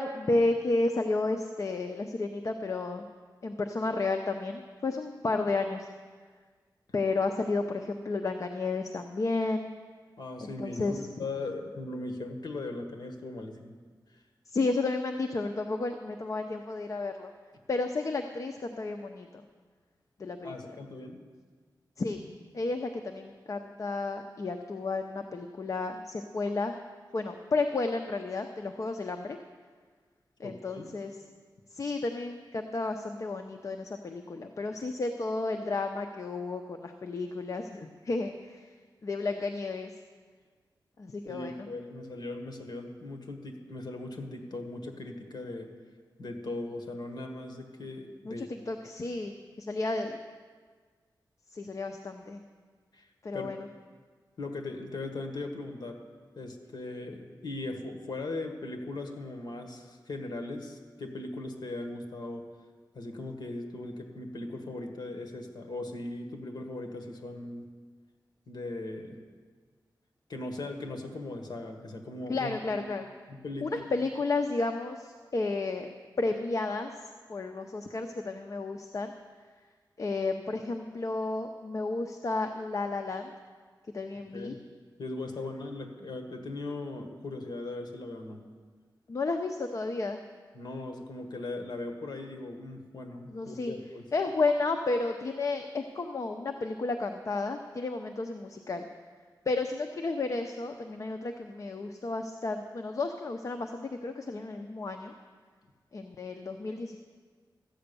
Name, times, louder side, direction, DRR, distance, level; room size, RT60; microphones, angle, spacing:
voice 1, 0.0-3.1 3.4-5.9 6.9-9.7 10.4-11.0 14.5-17.3 17.7-19.4 20.2-20.5 22.0-22.2 22.5-26.8 27.1-29.4 30.4-31.1 31.7-38.6 39.0-39.9 41.0-41.7 48.3-50.2 51.5-52.4 53.2-53.6 72.3-73.1 73.6-75.9 76.2-76.9 77.3-79.1 80.0-83.3 83.9-84.5 89.1-90.2 93.3-93.7 94.1-98.9 99.5-105.1 105.9-107.0, left 3 dB, 45° left, 6 dB, 0.7 m, -32 dB
voice 2, 10.2-13.7 14.1-14.2 20.4-21.2 30.4-30.9 41.3-45.7 46.2-48.5 52.9-53.1 53.3-53.5 54.4-56.0 56.4-62.5 62.9-67.7 68.5-69.2 70.3-72.5 73.3-73.8 84.2-84.6 85.0-88.4 90.5-94.1, left 2 dB, 65° left, 4 dB, 1.6 m, -39 dB
14.0 x 8.8 x 6.9 m, 1.6 s
wide cardioid pair, 140°, 8 cm